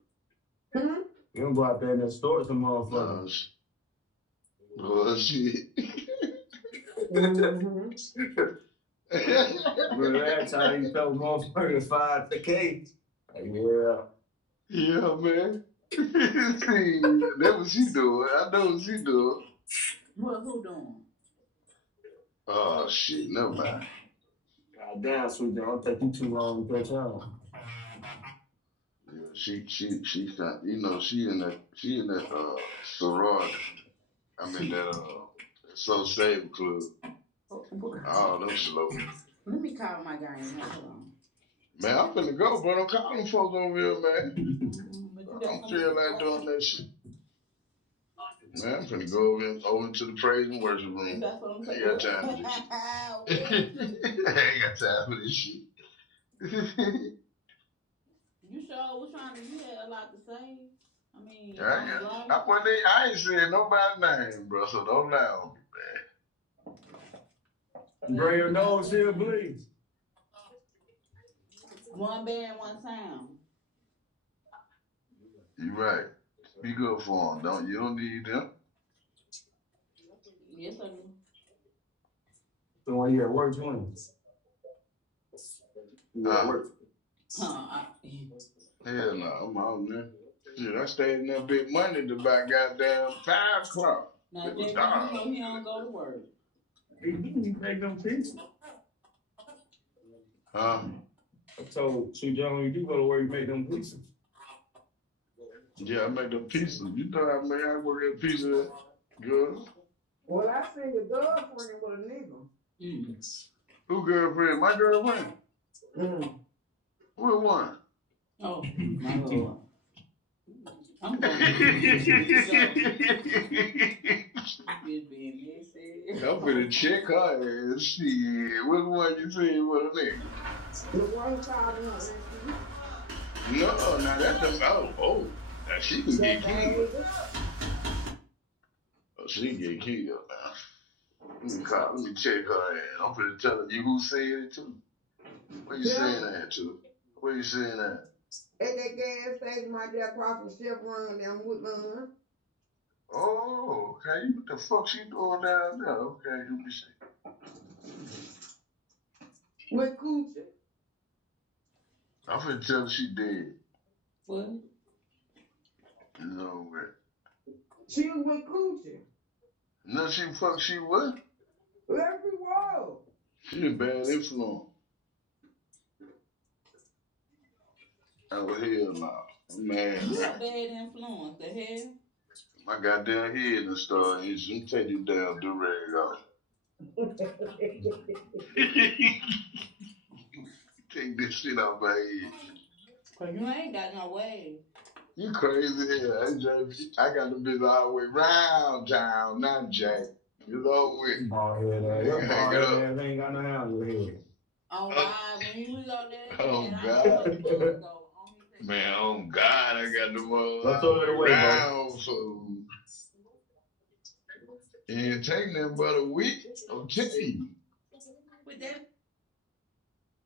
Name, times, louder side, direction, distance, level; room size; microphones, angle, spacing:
voice 1, 1.3-3.2 4.7-4.9 6.9-7.5 8.0-8.5 9.2-9.5 9.9-12.8 13.3-14.0 19.7-19.9 24.8-27.2 29.3-29.4 44.4-44.7 48.2-48.7 68.1-69.6 76.6-76.7 80.3-80.5 82.9-84.1 85.8-85.9 86.1-86.6 87.3-87.4 88.3-88.4 90.2-90.6 97.0-98.3 101.7-104.0 105.4-105.6 113.2-113.4 118.8-119.4 120.5-120.8 121.4-122.2 130.7-130.8 141.5-141.6 147.8-148.0 178.3-178.4 196.7-196.8 201.2-204.1 207.4-207.8 210.6-211.6 214.3-214.6 215.0-215.1 218.1-218.3, left 3 dB, 20° left, 0.7 m, -29 dB
voice 2, 2.9-3.5 4.8-6.4 9.1-10.7 14.7-15.6 16.0-19.4 22.5-23.8 29.1-33.5 34.4-35.2 35.8-36.9 38.0-38.9 41.8-44.3 45.3-46.9 48.5-51.2 51.7-52.6 53.3-55.6 56.4-57.1 61.6-62.0 62.3-66.0 75.6-76.1 76.6-78.4 86.2-86.5 88.8-90.0 90.6-94.1 94.4-95.2 100.5-100.9 105.8-108.7 109.2-109.6 113.9-115.3 117.2-117.8 121.2-124.6 126.2-130.3 133.5-135.3 135.7-136.8 139.2-140.7 141.4-144.7 145.7-146.7 147.2-148.0 153.1-156.8 162.3-163.5 166.2-166.9 169.9-171.1 173.4-174.6 178.3-180.3 182.7-186.2 188.6-189.9 190.9-192.3 195.2-200.1 200.5-201.2 202.0-202.8 204.9-205.1 205.4-205.5 206.4-207.3 208.6-212.6 214.9-216.4 216.7-217.5, left 5 dB, 50° left, 0.3 m, -28 dB
voice 3, 7.1-7.9 29.2-29.3 66.8-67.0 68.0-68.1 71.7-71.8 83.6-83.7 90.6-90.7 97.0-97.2 100.8-100.9 110.3-112.4 115.9-116.3 130.9-132.5 136.2-137.0 139.3-139.5 141.2-141.8 145.2-146.3 148.6-152.1 157.4-158.4 159.7-160.5 167.9-169.0 171.9-173.0 186.8-188.4, right 1 dB, 40° right, 0.7 m, -32 dB
voice 4, 18.3-18.7 19.4-19.5 20.2-21.0 23.1-23.2 23.5-24.0 26.2-26.9 27.2-28.3 32.2-32.3 32.6-32.9 33.4-33.7 34.4-35.0 37.5-38.2 38.5-39.2 39.5-41.1 44.6-46.4 50.6-50.7 51.1-53.6 58.4-60.7 61.1-62.4 66.9-67.1 68.0-69.4 70.3-70.5 71.9-73.4 80.5-81.1 87.3-88.3 91.7-91.9 92.8-93.3 94.3-96.2 98.4-98.8 99.5-99.6 101.5-101.8 104.3-104.6 108.5-108.8 112.8-113.2 113.7-113.8 115.0-115.3 116.0-116.2 118.4-118.7 119.0-119.5 121.0-123.5 124.7-126.9 164.3-164.6 165.8-166.2 178.5-178.6 179.9-182.0 187.5-187.6 187.9-188.0 190.1-190.6 192.3-192.9 193.2-194.9 201.7-202.5 203.9-204.1 204.7-208.6 218.5-218.8, right 1 dB, 10° right, 0.9 m, -38 dB
sound 1, 130.1-138.1, equal, 70° right, 0.9 m, -36 dB
2.2 x 2.1 x 3.6 m
head